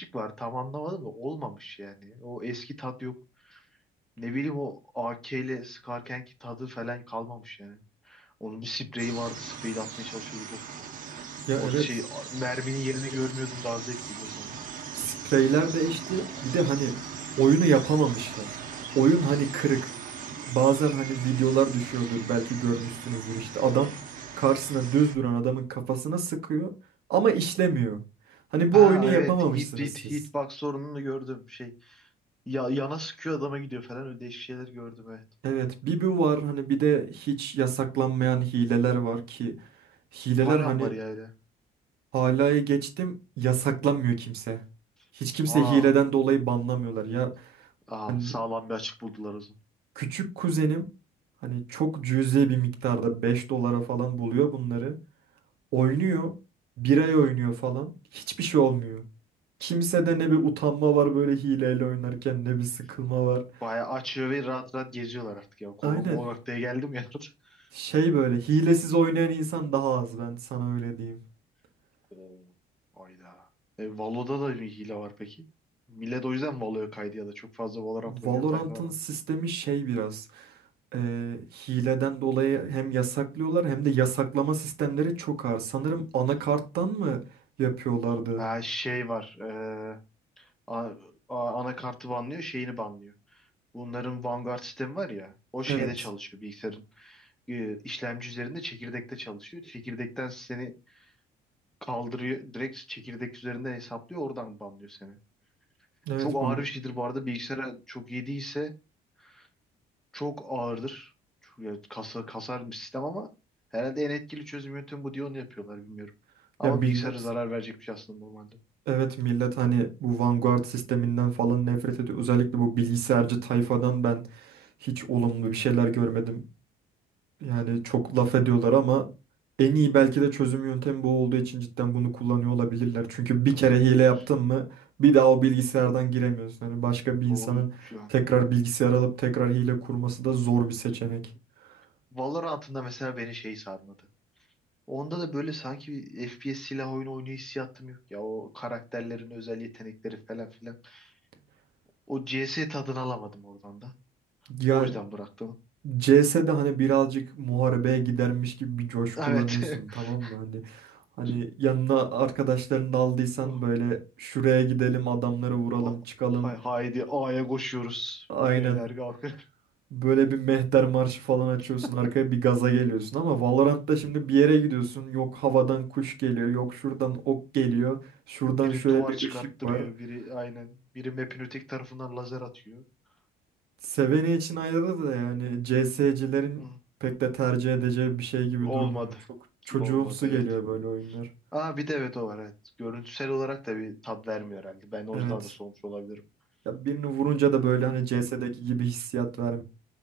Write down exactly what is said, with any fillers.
var tamamlamadım da olmamış yani. O eski tat yok. Ne bileyim o A K ile sıkarkenki tadı falan kalmamış yani. Onun bir spreyi vardı. Spreyi de atmaya çalışıyordu. Ya O evet, şey merminin yerini görmüyordum, daha zevkliydi o zaman. spreyler değişti. Bir de hani oyunu yapamamışlar. Oyun hani kırık. Bazen hani videolar düşüyordur, belki görmüşsünüzdür, işte adam karşısına düz duran adamın kafasına sıkıyor ama işlemiyor. Hani bu oyunu Ha evet, hit, yapamamışsınız hit, siz. hitbox sorununu gördüm. Şey ya, yana sıkıyor adama gidiyor falan, öyle değişik şeyler gördüm, evet. Evet, bir bu var, hani bir de hiç yasaklanmayan hileler var ki hileler Halen var hani yani. halayı geçtim, yasaklanmıyor kimse. Hiç kimse Aa, hileden dolayı banlamıyorlar ya. aa Hani sağlam bir açık buldular o zaman. küçük kuzenim hani çok cüzi bir miktarda beş dolara falan buluyor bunları. Oynuyor. Bir ay oynuyor falan. Hiçbir şey olmuyor. Kimsede ne bir utanma var böyle hileyle oynarken, ne bir sıkılma var. Bayağı açıyor ve rahat rahat geziyorlar artık ya. O, o Aynen. noktaya geldim ya. Şey, böyle hilesiz oynayan insan daha az, ben sana öyle diyeyim. Oo. Hayda. E, Valo'da da bir hile var peki. Millet o yüzden Valo'ya kaydı ya da çok fazla Valorant oynayan tayfa Valorant'ın var. sistemi şey biraz e, hileden dolayı hem yasaklıyorlar hem de yasaklama sistemleri çok ağır. Sanırım anakarttan mı yapıyorlardı? Ha şey var. E, a- a- anakartı banlıyor, şeyini banlıyor. Bunların Vanguard sistemi var ya. O şeyde Evet. çalışıyor bilgisayarın. E, işlemci üzerinde çekirdekte çalışıyor. Çekirdekten seni kaldırıyor. Direkt çekirdek üzerinde hesaplıyor. Oradan banlıyor seni. Evet, Çok ağır bir on şeydir bu arada. Bilgisayara çok yediyse çok ağırdır. Çok, yani kasa, kasar bir sistem ama herhalde en etkili çözüm yöntemi bu diye onu yapıyorlar, bilmiyorum. ya Ama bilgisayara millet zarar verecek bir şey aslında normalde. Evet, millet hani bu Vanguard sisteminden falan nefret ediyor. Özellikle bu bilgisayarcı tayfadan ben hiç olumlu bir şeyler görmedim. Yani çok laf ediyorlar ama en iyi belki de çözüm yöntemi bu olduğu için cidden bunu kullanıyor olabilirler. Çünkü bir kere hile yaptın mı bir daha o bilgisayardan giremiyorsun. Yani başka bir Doğru. insanın Şu an. tekrar bilgisayar alıp tekrar hile kurması da zor bir seçenek. Valorant'ında mesela beni şey sarmadı. Onda da böyle sanki bir F P S silah oyunu oynuyor hissiyatım yok ya. O karakterlerin özel yetenekleri falan filan. O C S tadını alamadım oradan da. O Ya yüzden bıraktım. C S'de hani birazcık muharebeye gidermiş gibi bir Evet. coşkulanıyorsun, tamam mı? Hani hani yanına arkadaşlarını da aldıysan böyle şuraya gidelim, adamları vuralım, Hay çıkalım. haydi A'ya koşuyoruz. Aynen. Beyler kalkın. Böyle bir mehter marşı falan açıyorsun, arkaya bir gaza geliyorsun ama Valorant'ta şimdi bir yere gidiyorsun, yok havadan kuş geliyor, yok şuradan ok geliyor, şuradan Biri şöyle duvar bir ışık var. çıkarttırıyor. Biri aynen. Biri map'in öteki tarafından lazer atıyor. Seveni için ayrı da yani C S'cilerin Hı. pek de tercih edeceği bir şey gibi durmuyor. Olmadı. Çok Olmadı, çocuğumsu evet. geliyor böyle oyunlar. Aa bir de evet o var, evet. Görüntüsel olarak da bir tat vermiyor herhalde. Ben o yüzden de Evet. soğumuş olabilirim. Ya birini vurunca da böyle hani C S'deki gibi hissiyat vermiyor.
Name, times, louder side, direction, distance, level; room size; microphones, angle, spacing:
voice 1, 0.0-3.1 3.4-3.6 4.2-10.6 10.9-11.0 11.6-14.6 28.7-32.1 32.5-35.2 40.4-41.3 45.5-45.9 47.9-49.5 63.6-67.7 72.1-72.5 73.0-73.5 73.8-75.4 75.9-78.9 88.4-90.0 90.4-93.4 93.7-101.1 101.9-105.2 106.2-108.7 109.2-109.5 110.1-111.1 111.4-113.3 113.7-116.1 116.6-118.6 133.5-133.6 134.0-134.2 137.3-138.1 142.1-143.9 144.9-151.1 152.1-153.9 154.7-155.5 159.2-160.4 161.2-161.4 163.4-163.6 165.7-165.9 166.4-168.3 168.6-169.4 178.6-182.8 186.6-186.8 188.6-189.3 189.6-190.4 191.1-191.2 191.5-192.5 192.8-196.2 197.9-198.2 198.7-198.9, equal, 5° left, 1.4 m, -35 dB
sound 1, 9.0-25.1, right 7 dB, 50° right, 1.4 m, -39 dB
voice 2, 11.5-11.8 14.9-16.9 17.4-18.6 18.9-19.9 20.4-23.9 24.4-26.7 27.1-28.0 28.5-29.9 35.4-39.5 40.1-40.9 42.1-44.6 45.1-47.3 48.1-48.3 49.9-50.9 51.4-55.0 55.7-56.3 56.8-59.0 59.6-63.4 65.8-66.2 67.7-71.2 78.2-80.5 80.9-87.2 87.6-88.4 95.7-95.9 106.1-106.6 116.6-117.0 118.9-124.5 124.8-126.4 127.4-129.1 129.6-134.6 135.0-137.7 138.1-141.2 154.5-154.9 155.8-159.6 159.9-160.9 161.2-166.5 168.3-168.8 169.9-178.0 178.3-179.1 179.6-179.9 183.9-186.6 187.0-188.9 189.7-191.3 195.1-195.3 196.6-199.6, right 7 dB, 70° right, 1.5 m, -25 dB
5.9 x 5.7 x 2.9 m
cardioid pair, 110°, 17 cm